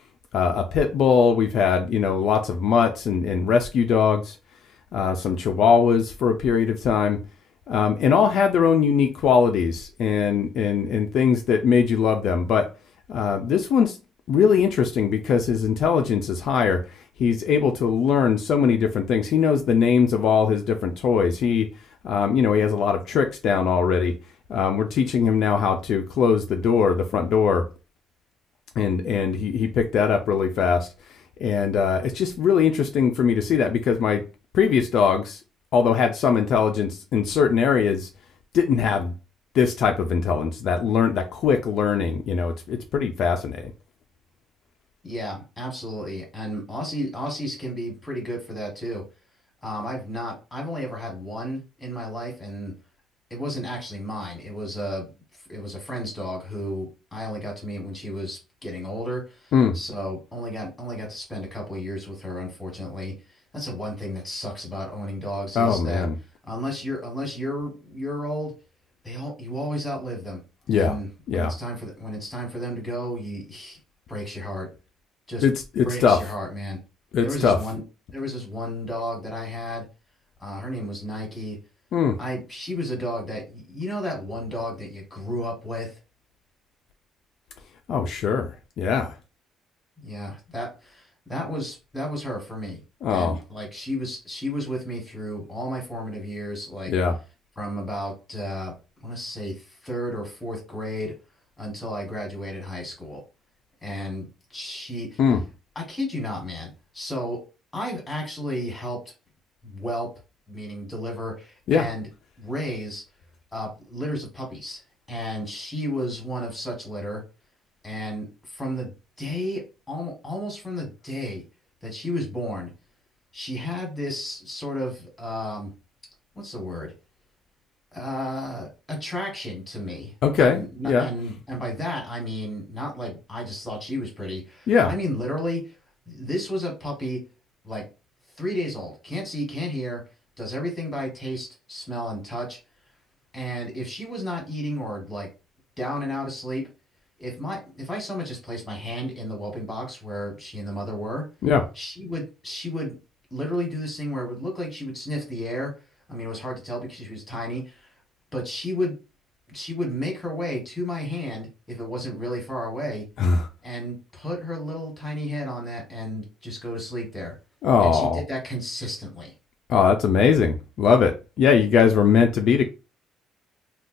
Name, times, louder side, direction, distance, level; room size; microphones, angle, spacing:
voice 1, 0.3-4.3 4.9-7.2 7.7-12.7 13.1-14.0 14.3-16.8 17.2-21.7 22.0-24.2 24.5-27.7 28.8-30.9 31.4-34.2 34.5-35.4 35.7-38.1 38.5-39.1 39.5-43.7 59.5-59.8 65.6-66.2 70.7-71.0 71.3-71.5 75.4-76.3 77.1-77.7 81.9-82.2 87.9-88.5 88.8-89.1 93.0-93.4 96.9-97.2 105.2-105.5 111.7-111.9 130.2-131.1 134.7-134.9 151.4-151.7 163.2-163.5 167.6-168.2 169.7-172.6, left 6 dB, 55° left, 0.3 m, -21 dB
voice 2, 45.0-49.0 49.6-52.7 53.3-55.1 55.5-63.1 63.5-66.0 66.5-68.5 69.0-70.4 70.7-73.8 74.1-74.7 75.3-75.4 75.8-76.8 77.2-77.8 78.1-79.8 80.4-81.6 82.2-85.9 90.0-92.8 93.1-96.9 97.6-98.7 99.0-101.1 101.6-103.2 103.8-105.2 105.7-107.4 107.7-109.0 109.6-110.1 110.5-112.1 112.4-113.0 113.5-114.8 115.1-117.2 117.8-118.9 119.2-119.6 119.9-121.4 121.8-122.7 123.3-125.7 126.3-126.9 127.9-130.1 130.4-135.8 136.1-137.2 137.6-137.8 138.3-140.0 140.4-142.6 143.3-145.3 145.8-146.7 147.2-151.2 151.7-153.0 153.3-155.7 156.1-157.9 158.3-158.9 159.5-163.0 163.6-167.3 167.8-169.3, equal, 10° left, 1.3 m, -32 dB
3.7 x 2.3 x 2.5 m
cardioid pair, 155°, 0 cm